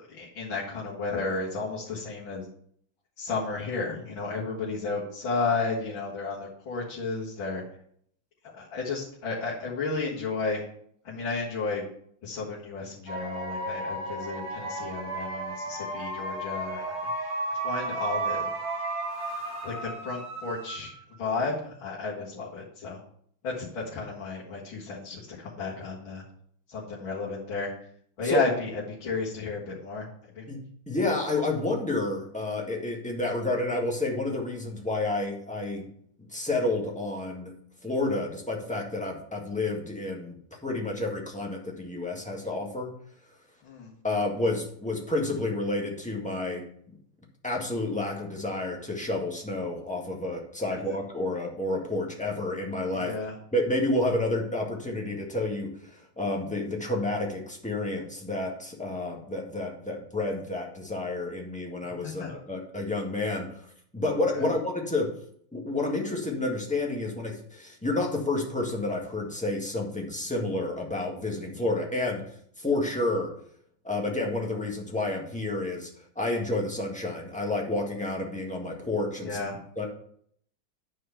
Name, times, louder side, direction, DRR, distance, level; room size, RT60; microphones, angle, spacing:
voice 1, 0.1-2.4 3.2-7.6 8.6-10.6 11.0-11.8 12.2-17.0 17.6-18.5 19.6-23.0 23.4-26.2 26.7-27.7 28.2-30.1 30.3-30.4 43.6-43.9 52.9-53.3 62.0-62.3 64.3-64.5 79.2-79.5, left 4 dB, 80° left, -7 dB, 2.6 m, -32 dB
sound 1, 13.1-21.2, right 2 dB, 50° right, 2.5 m, -33 dB
voice 2, 30.5-35.9 36.3-37.5 37.8-40.4 40.6-42.9 44.0-46.6 47.4-53.1 53.5-63.6 63.9-65.1 65.5-72.2 72.6-73.3 73.8-75.9 76.1-79.4 79.8-79.9, left 2 dB, 5° left, -1 dB, 1.5 m, -30 dB
9.7 x 4.7 x 5.8 m, 0.64 s
omnidirectional pair, 2.1 m